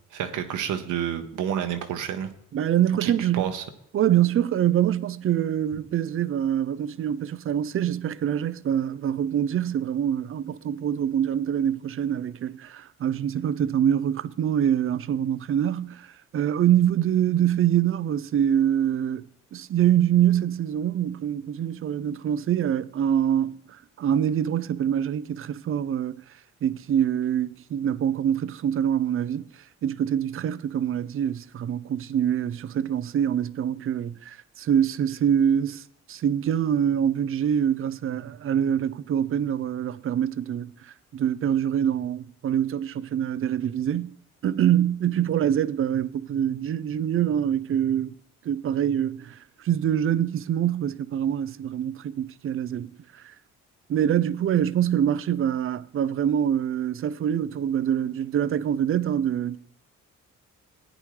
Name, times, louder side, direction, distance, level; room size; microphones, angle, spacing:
voice 1, 0.1-2.3 3.0-3.6, right 9 dB, 85° right, 1.0 m, -29 dB
voice 2, 2.5-3.5 3.9-19.2 19.5-26.2 26.6-29.5 29.8-40.7 41.1-44.1 44.4-48.1 48.4-53.3 53.9-59.6, right 10 dB, 45° right, 0.5 m, -25 dB
14.0 x 9.1 x 3.2 m
cardioid pair, 90°, 30 cm